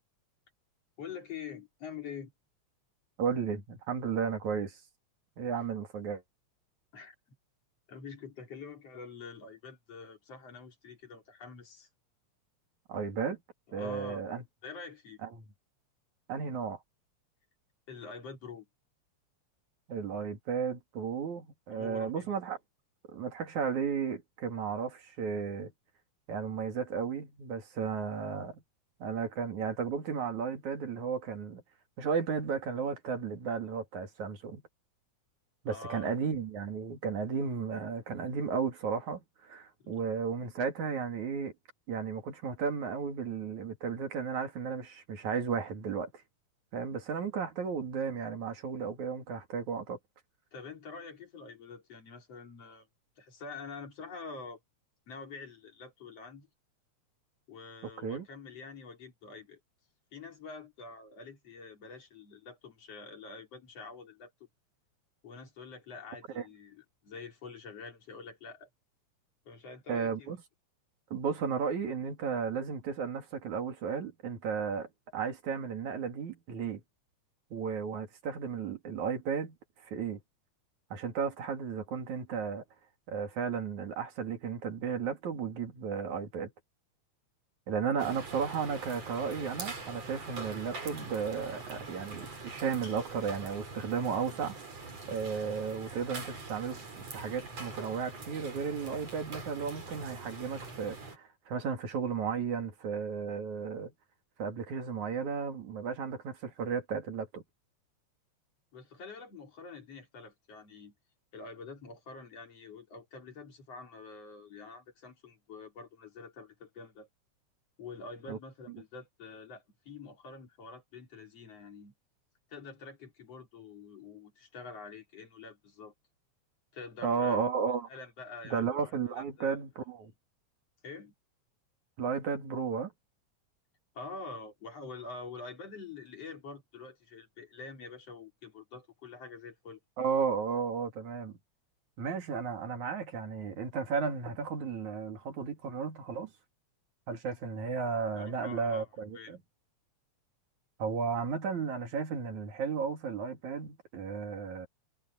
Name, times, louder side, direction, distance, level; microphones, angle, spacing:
voice 1, 1.0-2.3 6.9-7.1 7.9-11.9 13.7-14.2 14.6-15.2 17.9-18.7 21.7-22.3 35.7-36.1 39.8-40.0 50.5-52.9 53.2-54.6 55.1-56.5 57.5-59.6 60.1-64.3 65.2-68.7 69.5-70.3 108.7-110.9 111.3-117.1 117.8-121.9 122.5-125.9 126.7-127.4 127.9-129.6 130.8-131.1 133.9-139.8 148.2-148.9 149.1-149.4, left 4 dB, 55° left, 4.6 m, -46 dB
voice 2, 3.2-4.8 5.4-6.2 12.9-13.4 13.7-14.4 15.2-15.3 16.3-16.8 19.9-22.6 23.1-25.7 26.3-28.6 29.0-31.6 32.0-34.6 35.6-41.5 41.9-46.1 46.7-50.0 58.0-58.3 66.4-66.5 69.9-70.4 71.1-76.8 77.5-80.2 80.9-82.6 83.1-86.5 87.7-94.6 95.1-103.9 104.4-107.4 118.3-118.4 127.0-127.9 128.5-130.1 132.0-132.9 140.0-141.4 142.0-146.3 147.1-149.4 150.8-154.7, right 6 dB, 80° right, 3.9 m, -34 dB
sound 1, 88.0-101.2, right 3 dB, 60° right, 6.9 m, -44 dB
omnidirectional pair, 3.3 m